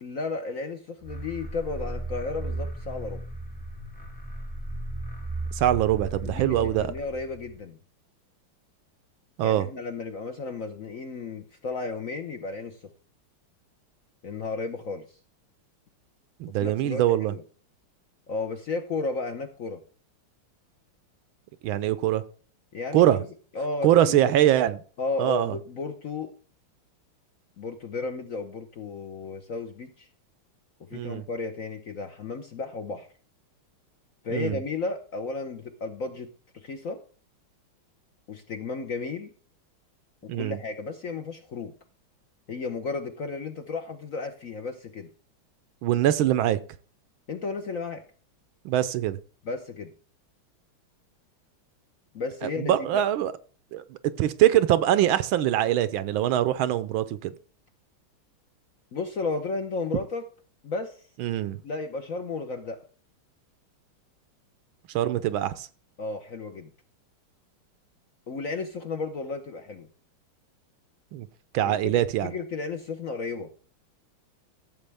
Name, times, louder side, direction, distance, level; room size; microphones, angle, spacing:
voice 1, 0.0-3.2 6.2-7.8 9.4-12.8 14.2-15.0 16.6-17.4 18.3-19.8 22.7-23.2 23.5-24.3 25.0-26.3 27.6-30.1 30.9-33.1 34.2-36.3 36.5-37.0 38.3-39.3 40.2-41.7 42.5-45.1 47.3-48.0 49.4-49.9 52.1-53.0 58.9-60.3 60.6-61.0 61.6-62.8 66.0-66.7 68.3-69.9 71.7-73.5, left 3 dB, 55° left, 1.0 m, -33 dB
sound 1, 1.0-7.6, right 2 dB, 5° left, 0.8 m, -36 dB
voice 2, 5.5-6.9 9.4-9.7 16.4-17.3 21.6-22.2 22.9-23.2 23.8-24.8 25.2-25.5 30.9-31.2 34.3-34.6 40.3-40.6 45.8-46.6 48.6-49.2 52.4-53.3 53.7-57.3 61.2-61.6 64.9-65.7 71.1-71.3 71.5-72.3, right 12 dB, 75° right, 1.4 m, -23 dB
14.5 x 7.5 x 3.4 m
omnidirectional pair, 2.3 m